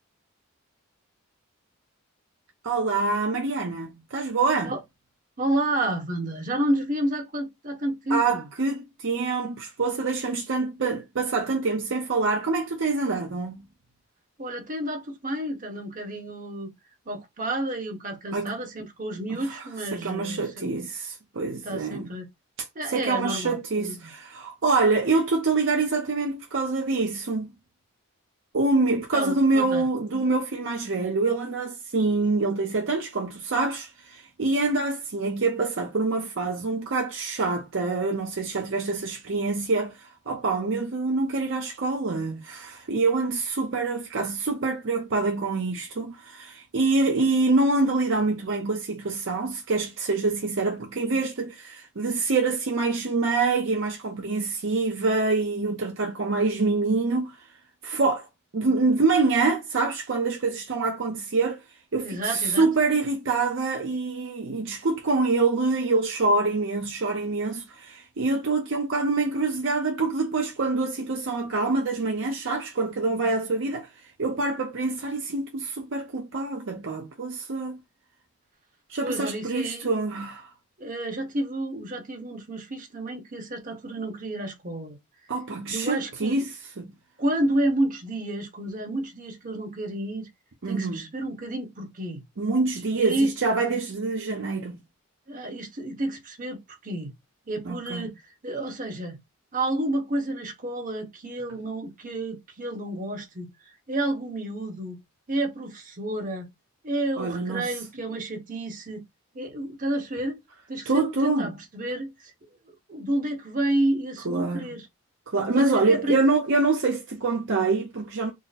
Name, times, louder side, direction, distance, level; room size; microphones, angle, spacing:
voice 1, 2.6-4.7 8.1-13.6 18.3-18.6 19.5-19.6 19.9-22.1 22.9-27.5 28.5-57.5 57.8-58.3 58.5-61.6 61.9-73.9 74.2-77.8 78.9-80.5 85.3-86.9 90.6-91.0 92.4-94.8 97.7-98.1 107.2-107.7 110.9-111.6 114.2-114.7 115.3-118.3, right 3 dB, 60° right, 0.6 m, -25 dB
voice 2, 5.4-8.5 14.4-16.7 17.1-20.7 21.6-22.3 22.7-24.1 29.1-29.8 62.0-62.7 79.0-79.9 80.8-85.0 85.7-86.5 87.2-90.3 90.6-92.2 92.9-93.3 95.3-97.1 97.5-98.1 98.4-99.2 99.5-105.0 105.3-106.5 106.8-109.0 109.3-110.4 110.7-112.3 112.9-114.9 115.3-116.2, right 1 dB, 35° right, 1.1 m, -30 dB
3.7 x 2.1 x 4.0 m
head